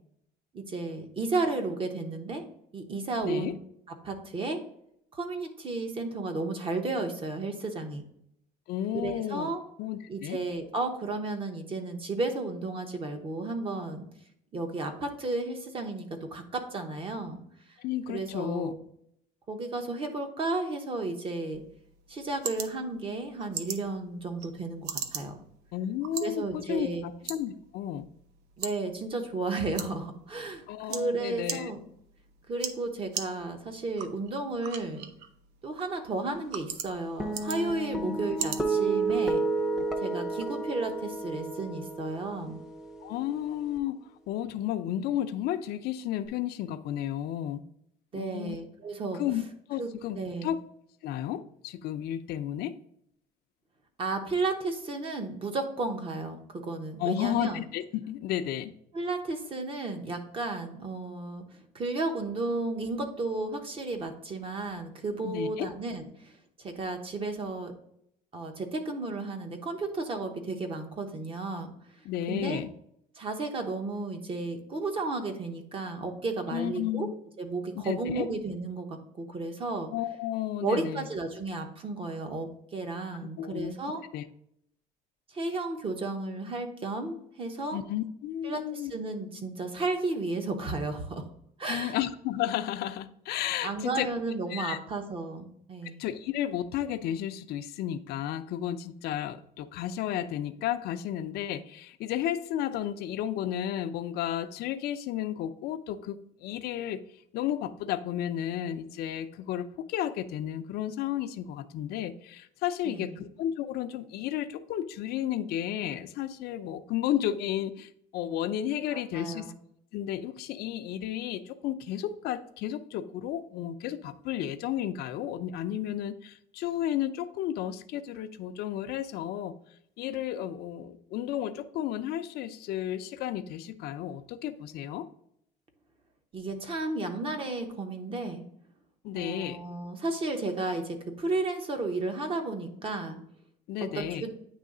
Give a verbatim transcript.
이제 이사를 오게 됐는데 이 이사 네. 온 아파트에 커뮤니티 센터가 너무 잘 되어 있어요, 헬스장이. 오. 그래서 어 네. 이제 "어 그러면은 이제는 집에서 운동하지 말고 한번" 여기 아파트 헬스장이니까 또 가깝잖아요. 음 그래서 그렇죠. '거기 가서 해 볼까?' 해서 이제 시작을 한 게 한 일 년 정도 되는 것 같아요. 오. 그래서 꾸준히 잘 이제 하셨네요. 네. 진짜 좋아해요. 어 네네. 그래서 그리고 제가 사실 운동을 또 하나 더 하는 게 있어요. 화요일, 목요일 아침에 제가 기구 필라테스 레슨이 있어요. 아. 어 정말 운동을 정말 즐기시는 편이신가 보네요. 어. 네. 그래서 그럼 또 그 지금 못 네. 하고 계시나요? 지금 일 때문에? 아 필라테스는 무조건 가요, 그거는. 어 왜냐면 네네. 네네. 필라테스는 약간 어 근력 운동인 것도 확실히 맞지만 네. 그보다는 제가 집에서 어 재택근무를 하는데 컴퓨터 작업이 되게 많거든요. 근데 네. 자세가 너무 이제 구부정하게 되니까 어깨가 음. 말리고 이제 목이 네네. 거북목이 되는 것 같고 그래서 어 네네. 머리까지 나중에 아픈 거예요, 어깨랑. 어 그래서 네네. 체형 교정을 할 겸 해서 음. 필라테스는 진짜 살기 위해서 가요. 음. 안 진짜 가면은 그거는 너무 아파서. 예. 그쵸. 일을 못 하게 되실 수도 있으니까 그건 진짜 또 가셔야 되니까 가시는데 이제 헬스라든지 이런 거는 뭔가 즐기시는 거고 또 그 일을 너무 바쁘다 보면은 이제 그거를 포기하게 되는 그런 상황이신 것 같은데 사실 이게 네. 근본적으로는 좀 일을 쪼끔 줄이는 게 사실 뭐 근본적인 어 원인 해결이 될 수 있을 것 맞아요. 같은데 혹시 이 일이 쪼끔 계속 가 계속적으로 어 계속 바쁠 예정인가요? 어 아니면은 추후에는 쪼끔 더 스케줄을 조정을 해서 일을 어 어 운동을 쪼끔은 할 수 있을 시간이 되실까요? 어떻게 보세요? 이게 참 양날의 검인데 네. 어 사실 제가 이제 그 프리랜서로 일을 하다 보니까 어떤 네네. 규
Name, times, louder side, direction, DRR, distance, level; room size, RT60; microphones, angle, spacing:
voice 1, 0.5-2.4 2.7-3.6 4.0-4.6 5.1-8.0 8.9-9.6 10.1-14.1 14.5-17.4 18.1-18.8 19.5-21.6 22.1-25.4 26.2-27.0 28.6-31.8 32.5-35.1 35.6-39.4 40.0-42.6 48.1-49.2 49.8-50.5 54.0-57.6 58.9-61.5 61.7-67.7 68.3-71.7 72.3-72.6 73.1-77.1 77.4-79.9 80.6-84.0 85.3-87.8 88.4-91.3 91.6-92.0 93.6-96.0 112.8-113.2 118.9-119.5 136.3-138.4 139.1-143.2 143.8-144.3, right 3 dB, 30° right, 5 dB, 1.0 m, -33 dB
voice 2, 3.2-3.5 8.7-9.5 9.8-10.4 17.8-18.7 25.7-28.1 30.7-31.7 38.0-38.2 39.8-39.9 43.0-44.0 44.3-47.6 48.1-48.6 49.1-49.4 49.7-50.6 51.0-52.7 57.0-58.7 65.2-65.7 72.0-72.7 76.5-77.1 77.8-78.3 79.9-81.1 83.4-83.8 84.1-84.3 87.7-88.9 91.7-94.1 94.5-94.8 96.0-107.0 107.3-119.5 119.9-129.5 130.0-135.1 139.0-139.6 143.7-144.2, left 11 dB, 65° left, 10 dB, 0.5 m, -33 dB
sound 1, 21.5-39.5, right 7 dB, 75° right, 0.7 m, -42 dB
sound 2, 37.2-43.8, right 3 dB, 5° right, 0.7 m, -31 dB
9.2 x 3.1 x 3.7 m, 0.72 s
cardioid pair, 135°, 17 cm